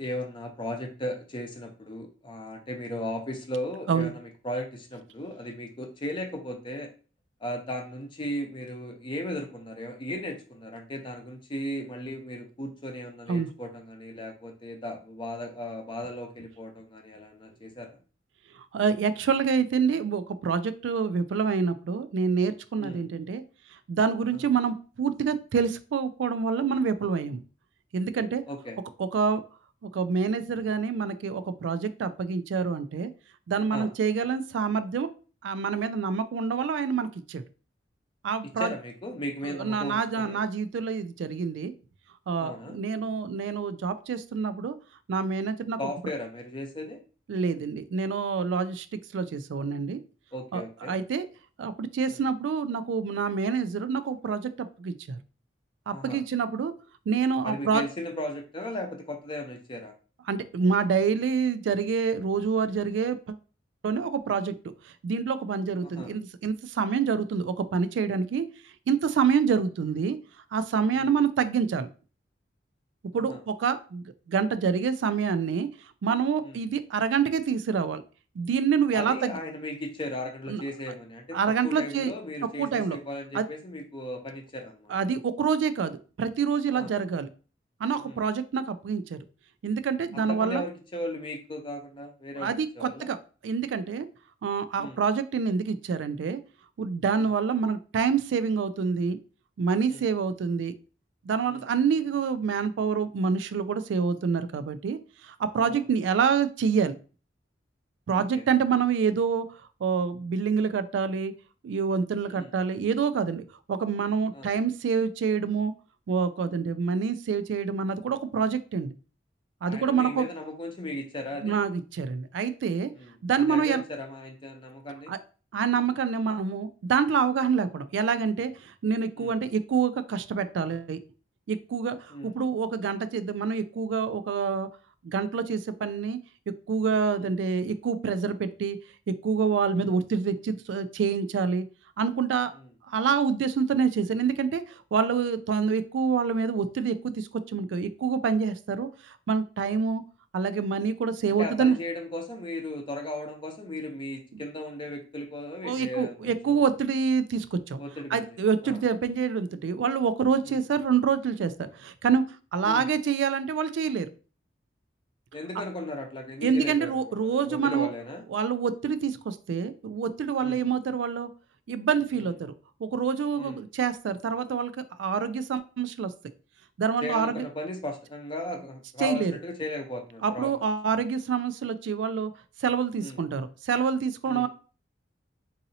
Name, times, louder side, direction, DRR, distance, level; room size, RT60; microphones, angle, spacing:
voice 1, 0.0-6.9 7.4-18.0 22.8-23.1 24.3-24.4 28.5-28.8 33.7-33.9 38.6-40.4 42.4-42.8 45.8-47.0 50.3-51.0 52.1-52.3 55.9-56.2 57.4-59.9 65.8-66.1 70.9-71.1 73.1-73.4 76.4-76.6 78.9-81.4 81.6-84.9 86.7-86.9 88.0-88.2 90.1-93.1 94.8-95.0 97.1-97.3 99.9-100.1 101.4-101.6 105.6-105.8 108.1-108.4 112.3-112.5 114.3-114.6 119.6-121.6 122.9-125.1 129.2-129.3 132.1-132.3 137.2-137.3 139.8-140.0 142.6-142.7 151.3-156.7 157.8-158.4 158.6-158.8 160.4-160.6 162.6-162.9 165.3-168.2 170.4-170.6 172.1-172.3 173.4-173.6 177.0-180.7 183.0-183.2 184.2-184.5, left 1 dB, 30° left, 3 dB, 0.6 m, -36 dB
voice 2, 18.7-23.4 23.9-27.4 27.9-28.4 29.1-29.4 29.9-33.1 33.5-35.1 35.4-37.4 38.2-38.7 39.4-41.7 42.3-44.8 45.1-45.8 47.3-48.9 49.1-50.0 50.5-50.6 50.9-51.3 51.6-55.2 55.9-56.7 57.1-57.8 60.3-63.4 63.8-64.6 65.0-68.5 68.9-70.2 70.5-71.9 73.1-75.7 76.0-78.0 78.4-79.4 80.5-80.6 81.3-82.1 82.6-83.0 83.3-83.5 84.9-87.3 87.8-89.2 89.6-90.6 92.3-93.2 93.4-94.1 94.4-96.4 96.8-99.2 99.6-100.7 101.3-106.9 108.1-109.5 109.8-111.3 111.6-115.7 116.1-118.9 119.6-120.3 121.4-122.9 123.2-123.8 125.1-125.2 125.5-131.0 131.5-134.7 135.0-136.2 136.7-138.8 139.1-141.7 142.0-142.5 142.9-144.6 144.9-150.0 150.3-151.8 155.6-157.8 158.1-162.2 162.5-164.1 166.4-167.9 168.3-171.3 171.7-172.5 172.8-174.7 175.0-176.1 176.8-177.4 179.0-179.4 180.2-182.3 182.6-184.5, right 6 dB, 80° right, 12 dB, 0.3 m, -27 dB
3.9 x 2.7 x 2.7 m, 0.37 s
head